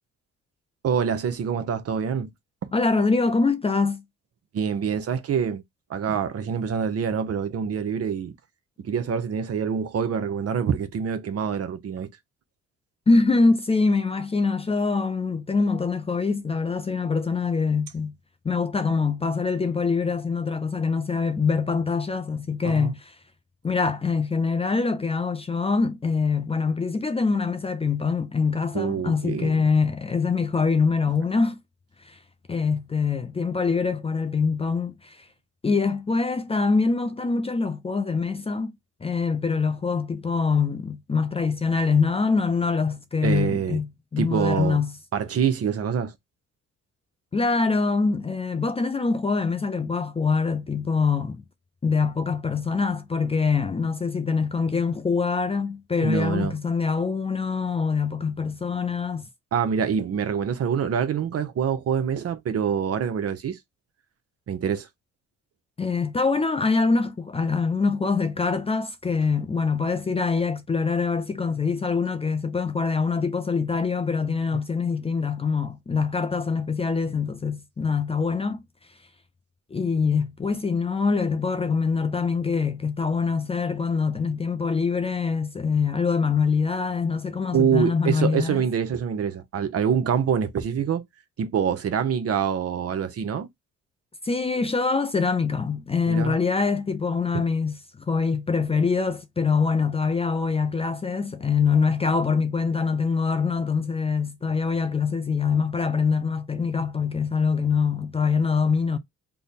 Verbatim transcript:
Hola Ceci, ¿cómo estás? ¿Todo bien? Hola Rodrigo, ¿cómo estás? Bien, bien. Sabes que acá recién empezando el día, ¿no? Pero hoy tengo un día libre y, y quería saber si tenías ahí algún hobby para recomendarme porque estoy medio quemado de la rutina, ¿viste? Sí, me imagino. Yo mm, tengo un montón de hobbies. La verdad soy una persona que, que me gusta como pasar el tiempo libre haciendo otra cosa que no sea ve- ver pantallas. Así que, Ajá. mira, en general lo que hago yo, eh, bueno, en principio tengo una mesa de ping pong en casa, Uh, así que qué- ese es mi hobby número uno. Este, tiempo libre, jugar al ping pong. Y después también me gustan mucho los juegos de mesa, eh, pero los juegos tipo mm, más tradicionales, ¿no? No, no los que mm, eh, eh, tipo modernos. parchís y esas cosas. Claro, eh, ¿vos tenés algún juego de mesa que puedas jugar tipo de a pocas personas? Porque no sé si tenés con quién jugar, pero hay No, algunos que no. son de a uno o de a pocas personas. Ah, mira, ¿y me recomendás alguno? La verdad que nunca he jugado juego de mesa, pero ahora que me lo decís, me interesa. Eh, está bueno, hay algunos, ju- a- algunos juegos de cartas que, bueno, podés ir ahí a explorar a ver si conseguís alguno que se pueden jugar de a uno tipo solitario, pero tienen opciones distintas, como las cartas son especiales, entonces nada, está bueno. Y después, si no, lo que te puedo recomendar también que, que está bueno hacer cuando tenés tiempo libre es eh, algo de manualidades, no sé cómo se te dan las Uy, eso, eso me manualidades. interesa, eso me interesa. ¿Al- ¿Algún campo en específico? Tipo cerámica o algo así, ¿no? Sí, yo cerámica. En Mira. realidad es tipo uno de mis hobbies preferidos, pero bueno, todavía voy a clases. Eh, no, no es que hago por mi cuenta, no tengo horno, entonces todavía voy a clases y además para aprender nuevas técnicas porque es algo que no, todavía no domino.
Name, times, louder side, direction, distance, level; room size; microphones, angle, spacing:
voice 1, 0.8-2.3 4.5-5.6 5.9-8.3 8.8-12.1 22.6-22.9 28.7-29.6 43.2-43.8 44.2-44.8 45.1-46.1 56.0-56.6 59.5-63.6 64.5-64.9 87.5-91.0 91.4-93.5 96.1-96.4 97.3-97.4, right 7 dB, 50° right, 0.8 m, -25 dB
voice 2, 2.7-4.0 13.1-18.1 18.4-23.2 23.6-31.6 32.0-32.2 32.5-35.2 35.6-38.7 39.0-45.0 47.3-51.4 51.8-59.3 65.8-78.6 79.7-88.6 94.2-109.0, left 4 dB, 20° left, 0.5 m, -24 dB
3.4 x 2.2 x 4.1 m
cardioid pair, 90°, 30 cm